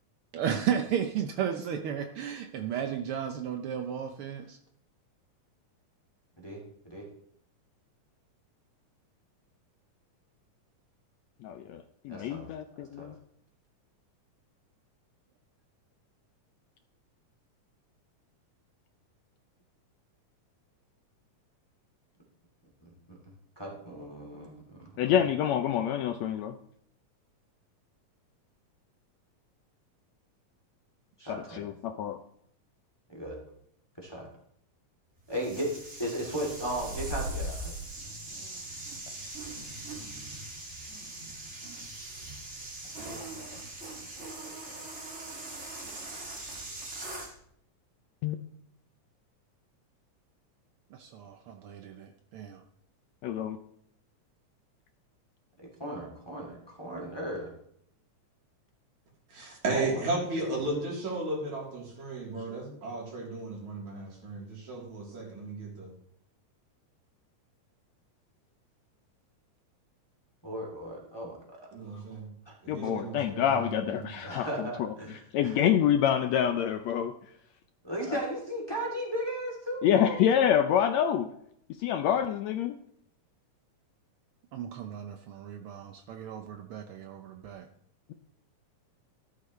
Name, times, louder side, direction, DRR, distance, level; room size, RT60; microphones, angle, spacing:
voice 1, 0.3-4.6 31.2-31.5 50.9-52.6 84.5-87.7, right 8 dB, 80° right, 5 dB, 1.2 m, -34 dB
voice 2, 6.4-7.1 12.1-12.5 12.8-13.1 22.8-24.9 31.2-31.7 33.1-33.4 34.0-34.3 35.3-37.7 44.2-44.9 55.6-57.5 59.7-60.0 70.4-71.7 72.5-72.6 72.9-73.1 74.2-75.6 77.8-80.2, right 1 dB, 10° left, -1 dB, 2.5 m, -36 dB
voice 3, 11.4-13.2 25.0-26.6 31.3-32.2 48.2-48.4 53.2-53.6 72.7-74.9 75.3-77.1 78.1-78.2 79.8-81.3 81.8-82.8, left 9 dB, 75° left, 8 dB, 1.7 m, -27 dB
sound 1, 35.3-47.3, right 2 dB, 25° right, 2.1 m, -40 dB
voice 4, 59.3-65.9 71.7-72.3 72.6-74.1, right 2 dB, 65° right, -2 dB, 4.8 m, -35 dB
14.0 x 12.0 x 3.2 m, 0.69 s
omnidirectional pair, 3.6 m